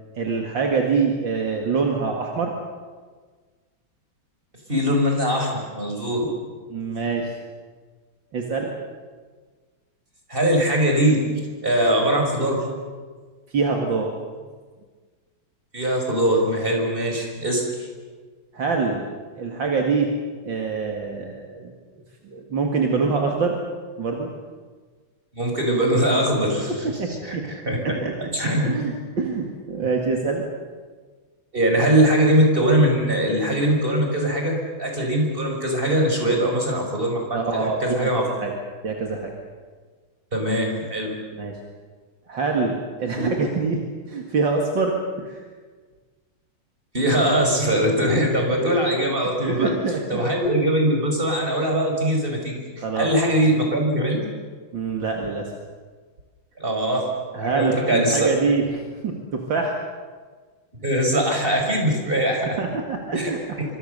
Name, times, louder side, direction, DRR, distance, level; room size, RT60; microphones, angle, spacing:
voice 1, 0.2-2.5 6.7-7.3 8.3-8.7 13.5-14.2 18.5-19.0 19.4-20.1 20.4-21.7 22.2-23.6 24.0-24.3 26.7-27.5 28.0-28.1 28.6-30.4 36.2-36.5 37.3-38.1 38.4-38.5 38.8-39.3 41.4-41.6 42.3-43.8 44.1-45.4 48.1-48.2 49.4-50.2 52.8-53.1 54.7-55.5 57.3-59.8 62.6-63.6, right 4 dB, 65° right, 1 dB, 2.8 m, -25 dB
voice 2, 4.7-6.3 10.3-11.3 11.6-12.7 15.7-17.9 25.3-26.8 27.2-27.9 28.3-28.8 31.5-38.2 40.3-41.1 43.1-43.3 46.9-49.7 50.1-54.2 56.6-57.1 57.4-58.3 60.7-62.6 63.2-63.3, right 1 dB, 25° right, 1 dB, 5.5 m, -21 dB
26.5 x 25.0 x 6.7 m, 1.5 s
omnidirectional pair, 2.2 m